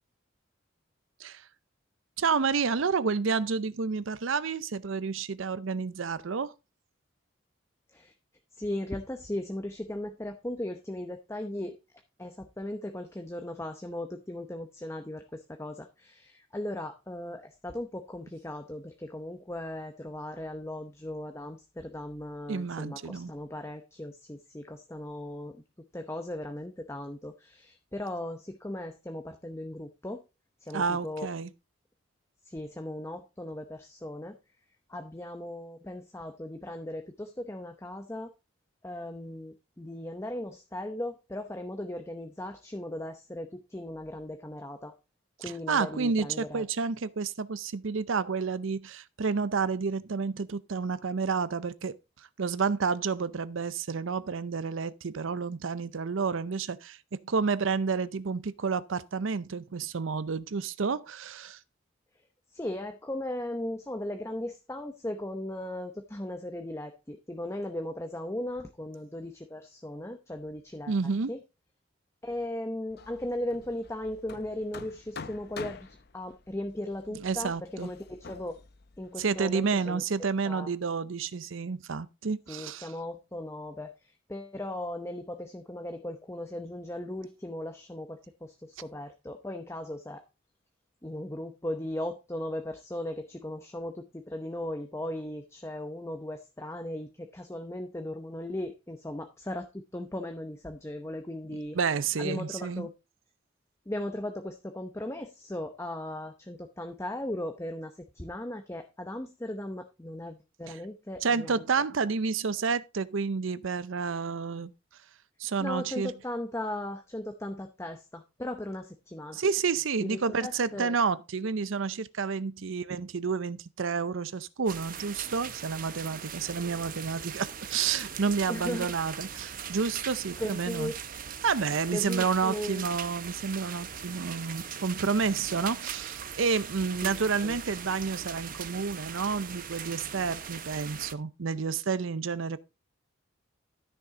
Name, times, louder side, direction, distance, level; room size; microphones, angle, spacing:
voice 1, 2.2-6.5 22.5-23.3 30.7-31.5 45.7-51.9 52.4-57.0 57.3-61.6 70.9-71.3 77.2-77.9 79.2-82.9 101.7-102.9 110.7-110.8 111.2-114.7 115.4-116.1 119.3-130.9 131.4-142.6, right 5 dB, 85° right, 0.6 m, -30 dB
voice 2, 8.6-11.8 12.2-25.6 25.9-30.2 30.6-31.3 32.5-34.4 34.9-38.3 38.8-44.9 45.4-46.7 62.5-71.0 71.3-71.4 72.2-78.6 79.0-80.0 80.4-80.7 82.5-90.2 91.0-101.8 102.2-102.9 103.9-111.6 115.6-119.4 120.0-121.0 128.5-128.9 130.4-130.9 131.9-132.9 137.0-137.6, left 1 dB, 15° left, 0.8 m, -37 dB
Hammer, 72.9-79.8, left 4 dB, 55° left, 0.7 m, -47 dB
sound 1, 124.7-141.1, right 8 dB, 45° right, 0.7 m, -40 dB
13.0 x 6.1 x 3.7 m
head